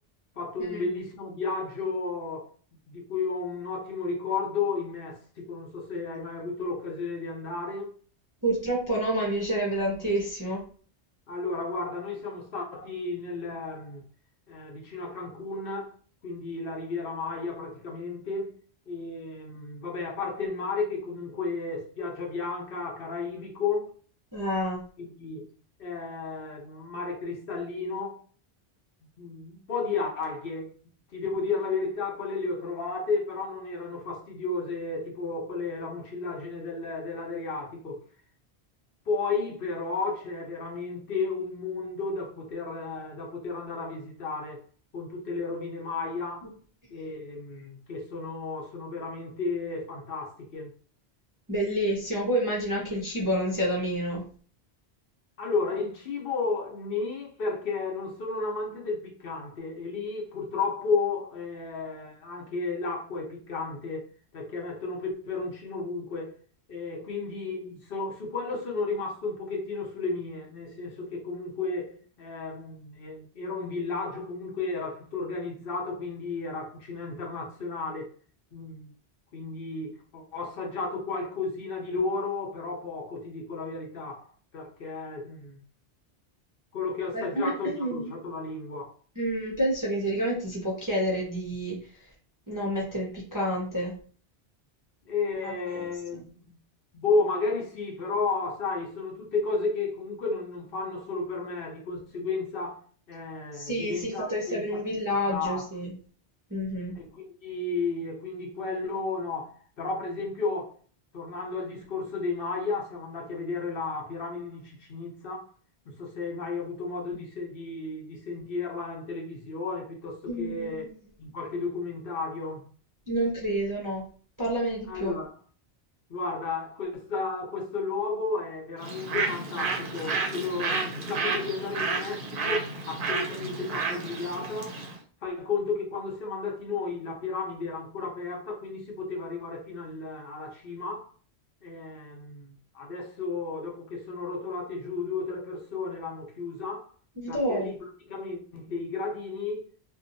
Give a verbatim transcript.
Ho fatto un Mhm. bellissimo viaggio di cui ho un ottimo ricordo in Messico, non so se hai mai avuto l'occasione di andare. Purtroppo no, ma mi piacerebbe tantissimo. Allora, guarda, noi siamo stati nel, ehm, eh, vicino a Cancun, quindi la Riviera Maya praticamente. E, mm, vabbè, a parte il mare che comunque è spiaggia bianca, caraibico, Ah, quindi eh, mare cristallino, un po' di alghe. Ti devo dire la verità, quelle le ho trovate, però non erano fastidiose, tipo quelle, la mucillagine del- dell'Adriatico. Poi però c'è veramente un mondo da poter, da poter andare a visitare con tutte le rovine Maya ehm, che sono, sono veramente fantastiche. bellissimo. Poi immagino anche il cibo non sia da meno. Allora, il cibo nì perché non sono un amante del piccante e lì purtroppo eh, anche l'acqua è piccante perché mettono peperoncino ovunque. Eh, quindi so- su quello sono rimasto un pochettino sulle mie, nel senso che comunque ehm, eh, era un villaggio, comunque era tutto organizzato, quindi era cucina internazionale. Mm, Quindi ho ho assaggiato qualcosina di loro, però poco, ti dico la verità perché mh, quello che ho Beh, assaggiato mi ha bruciato la lingua. mm, penso che teoricamente si può chiedere di non mettere il piccante. Dovrebbe essere. E, boh, magari sì, però sai, sono tutte cose che comunque non, non fanno solo per me, di conseguenza eh, Sì, sì, il fatto diventa, che sia in un diventa villaggio, sfiziosato. sì. Mhm. E quindi, e quindi quello no. Però per esempio, tornando al discorso dei Maya, siamo andati a vedere la piramide di Chichén Itzá. Non so se hai mai avuto modo di, se- di- di sentirla in televisione piuttosto Mm, che in qualche documentario. non credo, no. Parlamene di più. Allora, guarda, questa- questo luogo è veramente fantastico. Se, lo- se ti capita di andare in Messico, assolutamente fa consigliata. Fai conto che quando siamo andati noi la piramide era ancora aperta, quindi si poteva arrivare fino al- alla cima. Ehm, adesso, dopo che sono rotolate giù due o tre persone, l'hanno chiusa perché lì Dove? praticamente i gradini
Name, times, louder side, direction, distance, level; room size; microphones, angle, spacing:
voice 1, 0.4-2.5 2.9-7.9 11.3-14.0 14.5-15.9 16.2-18.6 18.9-23.9 25.0-25.5 25.8-28.2 29.2-30.7 31.1-38.0 39.1-44.6 44.9-46.5 46.9-50.7 55.4-64.1 64.3-66.3 66.7-78.1 78.5-78.9 79.3-85.6 86.7-88.9 95.1-96.6 96.9-104.8 105.2-105.7 106.9-110.7 111.1-115.5 115.9-120.8 121.2-122.6 124.9-125.3 126.1-134.8 135.2-141.1 141.6-146.9 147.3-149.6, left 4 dB, 60° left, 0.8 m, -33 dB
voice 2, 8.4-10.6 24.3-24.8 51.5-54.2 87.1-88.1 89.2-91.8 92.5-94.0 95.4-95.8 103.5-105.9 106.5-107.0 120.3-120.9 123.1-124.0 124.4-125.1 147.2-147.7, right 1 dB, 25° right, 0.4 m, -29 dB
Bird, 128.8-135.0, right 4 dB, 60° right, 0.7 m, -31 dB
2.6 x 2.2 x 2.6 m
omnidirectional pair, 1.1 m